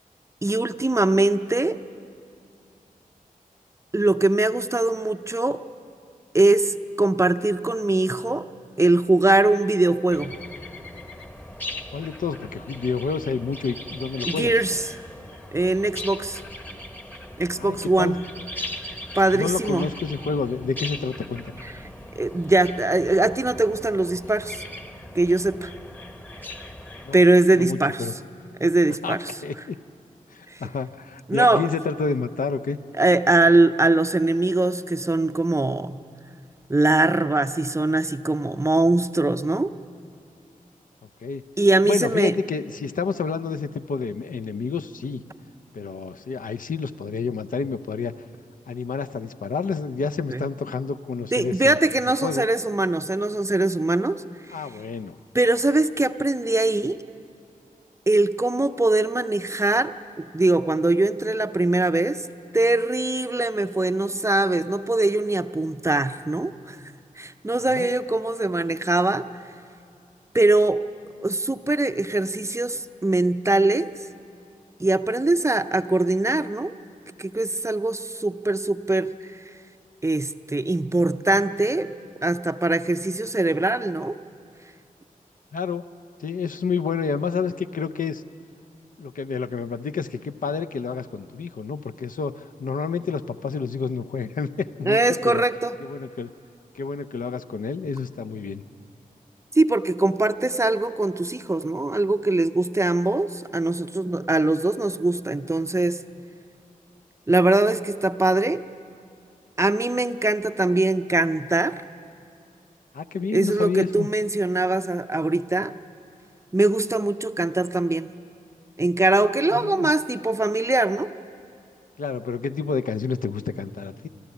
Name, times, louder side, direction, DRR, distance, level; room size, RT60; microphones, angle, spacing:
voice 1, 0.4-1.8 3.9-5.6 6.3-8.5 8.8-10.4 14.2-14.8 15.5-16.4 17.4-18.2 19.1-19.9 22.2-24.6 25.1-25.7 27.1-28.1 28.6-29.2 30.5-30.6 31.3-31.6 33.0-36.0 36.7-39.7 41.6-42.3 50.3-50.5 51.3-54.2 55.3-57.0 58.1-59.9 60.2-62.2 62.5-66.8 67.2-69.3 70.3-70.8 71.2-73.9 74.8-76.7 77.2-79.1 80.0-81.9 82.2-84.2 94.8-95.7 99.6-106.0 107.3-108.6 109.6-111.8 113.3-115.7 116.5-118.1 118.8-121.1, right 2 dB, 20° right, 10 dB, 0.5 m, -22 dB
sound 1, 10.1-27.3, left 1 dB, 15° left, 1.0 m, -39 dB
voice 2, 11.9-14.5 17.6-18.2 19.3-21.6 27.0-27.2 27.5-28.1 29.0-29.8 30.3-32.8 41.2-41.4 41.8-45.2 45.7-48.2 48.7-51.8 52.2-52.5 54.5-55.2 67.7-67.9 85.5-85.8 86.2-88.2 89.0-95.4 95.8-96.3 96.7-98.6 112.9-114.1 119.5-119.9 122.0-124.1, left 5 dB, 70° left, 8 dB, 0.6 m, -29 dB
27.5 x 12.0 x 8.2 m, 2.4 s
wide cardioid pair, 105°, 15 cm